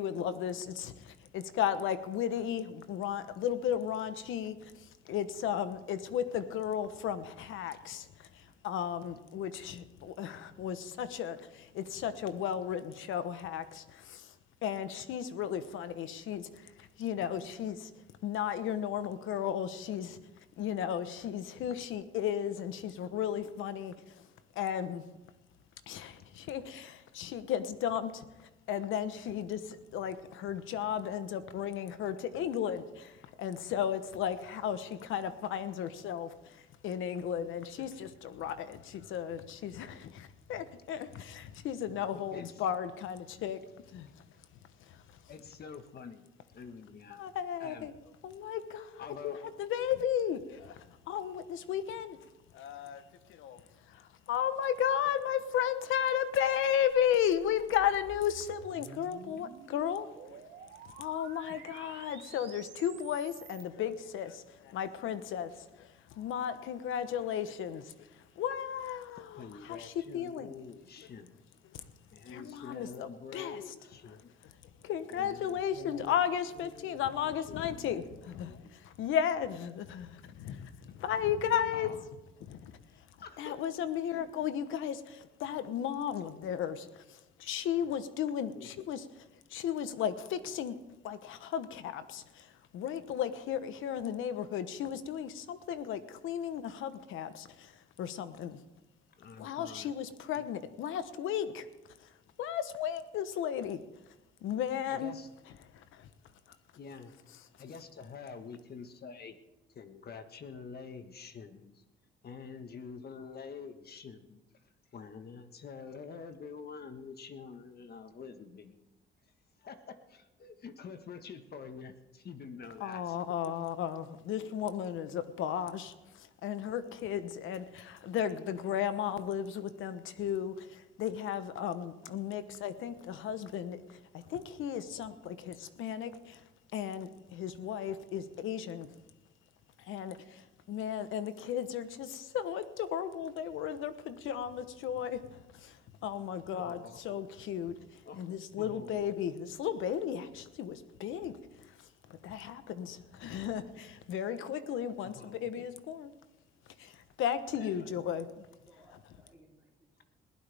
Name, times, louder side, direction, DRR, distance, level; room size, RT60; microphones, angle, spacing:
voice 1, 0.0-14.3 14.6-17.9 18.2-20.2 20.6-23.9 24.5-25.0 25.9-28.3 28.7-43.6 43.9-44.1 44.9-45.0 47.1-47.9 48.2-52.2 52.5-53.0 53.3-53.6 53.9-60.4 61.0-67.9 68.4-70.5 72.3-73.6 74.8-81.9 82.4-82.7 83.4-89.0 89.5-90.8 91.0-92.5 92.7-97.7 98.0-98.6 99.4-101.6 102.4-103.8 104.4-105.1 105.7-106.1 122.8-133.8 134.1-136.4 136.7-138.9 139.9-140.4 140.7-145.2 145.5-145.8 146.0-147.7 148.2-151.4 152.2-156.1 156.8-158.5 158.9-159.0, left 9 dB, 85° left, 11 dB, 1.1 m, -35 dB
voice 2, 37.8-38.1 42.1-42.6 45.3-46.3 46.5-47.2 47.6-47.9 49.0-49.4 61.5-61.6 69.3-71.4 72.1-74.3 75.1-78.9 81.7-82.0 83.2-83.6 84.1-84.3 88.5-88.7 99.2-99.9 100.2-100.5 104.9-105.3 106.7-107.1 107.6-109.4 109.7-111.8 112.2-114.4 114.9-118.8 119.6-123.2 146.5-147.0 148.0-149.0 155.0-155.5 157.6-157.9, left 5 dB, 55° left, 8 dB, 1.5 m, -47 dB
sound 1, 56.9-63.7, right 7 dB, 65° right, 1.6 m, -52 dB
voice 3, 157.8-160.1, right 1 dB, 10° right, -4 dB, 3.4 m, -65 dB
21.0 x 15.5 x 3.5 m, 1.0 s
cardioid pair, 90°, 20 cm